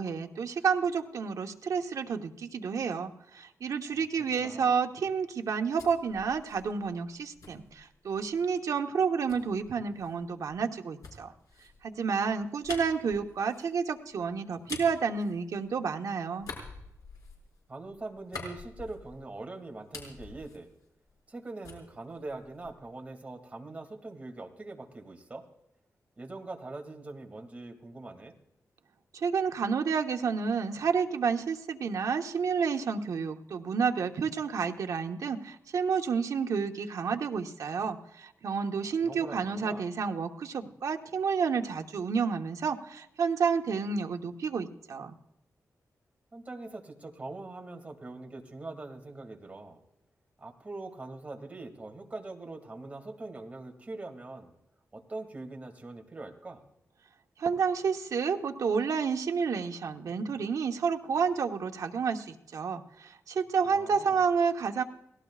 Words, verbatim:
해 또 시간 부족 등으로 스트레스를 더 느끼기도 해요. 이를 줄이기 그렇구나. 위해서 팀 기반 협업이나 자동 번역 시스템, 또 심리 지원 프로그램을 도입하는 병원도 많아지고 있죠. 하지만 꾸준한 교육과 체계적 지원이 더 필요하다는 의견도 많아요. 간호사분들이 실제로 겪는 어려움이 많다는 게 이해돼. 최근에는 간호대학이나 병원에서 다문화 소통 교육이 어떻게 바뀌고 있어? 예전과 달라진 점이 뭔지 궁금하네. 최근 간호대학에서는 사례 기반 실습이나 시뮬레이션 교육, 또 문화별 표준 가이드라인 등 실무 중심 교육이 강화되고 있어요. 병원도 그런 신규 걸 간호사 하는구나. 대상 워크숍과 팀 훈련을 자주 운영하면서 현장 대응력을 높이고 있죠. 현장에서 직접 경험하면서 배우는 게 중요하다는 생각이 들어. 앞으로 간호사들이 더 효과적으로 다문화 소통 역량을 키우려면 어떤 교육이나 지원이 필요할까? 현장 실습, 뭐또 온라인 시뮬레이션, 멘토링이 서로 보완적으로 작용할 수 있죠. 실제 환자 아, 상황을 가상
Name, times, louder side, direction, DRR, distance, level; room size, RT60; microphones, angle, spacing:
voice 1, 0.0-11.3 11.8-16.5 29.1-45.1 57.4-64.8, right 6 dB, 75° right, 4 dB, 1.2 m, -30 dB
voice 2, 4.3-4.8 17.7-20.7 21.3-25.4 26.2-28.3 39.0-39.8 46.3-49.8 50.4-54.5 54.9-56.6 63.7-64.2, right 2 dB, 25° right, 2 dB, 2.5 m, -42 dB
sound 1, 5.4-8.4 9.3-15.9 16.3-19.4 19.7-21.4 21.6-22.9, left 4 dB, 75° left, 6.4 m, -47 dB
29.5 x 18.5 x 2.5 m, 0.83 s
wide cardioid pair, 150°, 6 cm